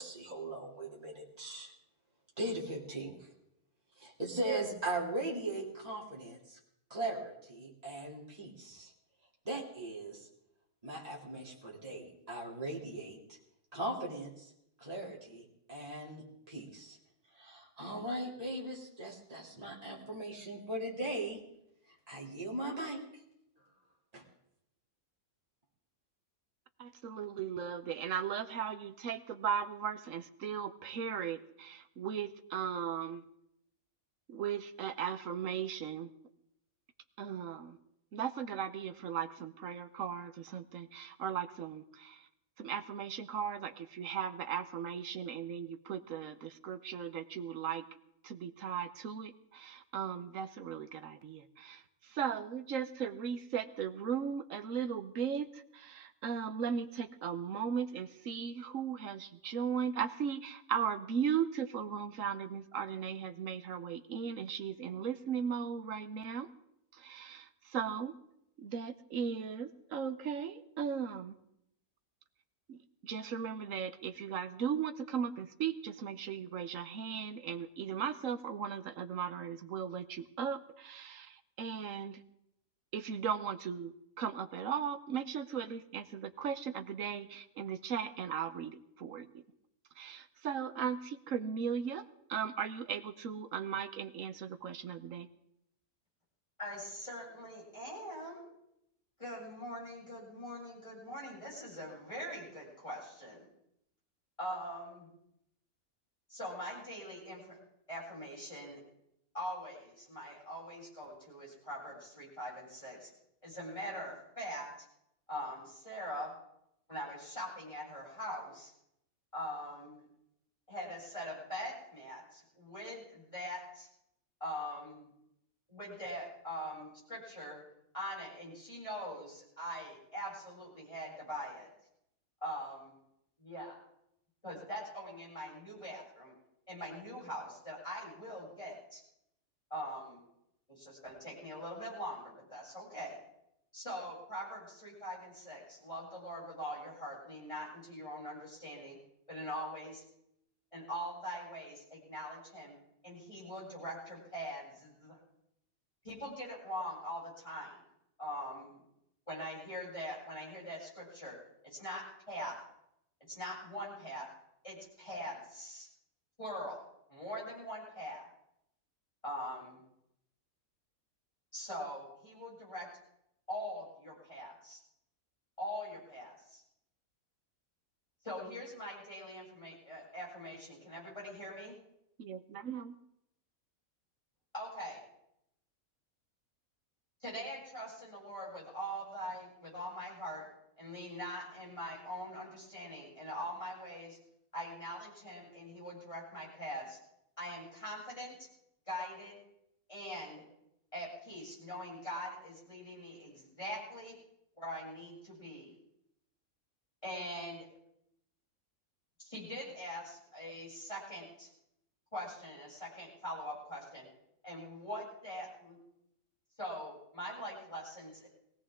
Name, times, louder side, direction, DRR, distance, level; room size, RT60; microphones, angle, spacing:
voice 1, 0.0-1.7 2.4-3.3 4.0-6.6 6.9-8.9 9.4-10.3 10.8-13.2 13.7-14.5 14.8-17.0 17.3-21.4 21.9-23.0 24.1-24.2, right 2 dB, 25° right, -4 dB, 3.1 m, -39 dB
voice 2, 26.8-33.2 34.3-36.1 37.2-37.8 38.1-42.2 42.6-47.8 48.2-51.8 52.1-66.5 67.0-68.1 68.6-71.3 72.7-82.2 82.9-89.4 90.0-92.0 92.3-95.3 182.2-182.9, right 7 dB, 65° right, 11 dB, 1.2 m, -37 dB
voice 3, 96.6-98.4 99.2-103.5 104.4-105.1 106.3-107.6 107.9-108.8 109.3-113.1 113.4-114.9 115.3-116.3 116.9-118.7 119.3-120.0 120.7-123.9 124.4-125.1 125.7-127.6 127.9-131.7 132.4-132.9 133.4-133.8 134.4-136.3 136.7-139.0 139.7-140.2 140.7-143.2 143.7-149.0 149.3-150.0 150.7-152.7 153.0-155.2 156.0-157.8 158.2-158.8 159.3-161.4 161.6-162.6 163.3-164.3 164.6-165.9 166.4-166.8 167.1-168.2 169.2-169.8 171.5-172.9 173.5-174.8 175.6-176.6 178.2-181.7 184.5-185.0 187.2-190.4 190.8-194.2 194.5-197.0 197.4-198.5 198.9-199.4 199.9-200.4 200.9-204.1 204.6-205.8 207.0-207.7 209.2-211.5 212.1-214.1 214.4-215.8 216.6-218.3, equal, 20° left, -6 dB, 8.1 m, -43 dB
22.0 x 16.5 x 3.7 m, 0.78 s
omnidirectional pair, 1.5 m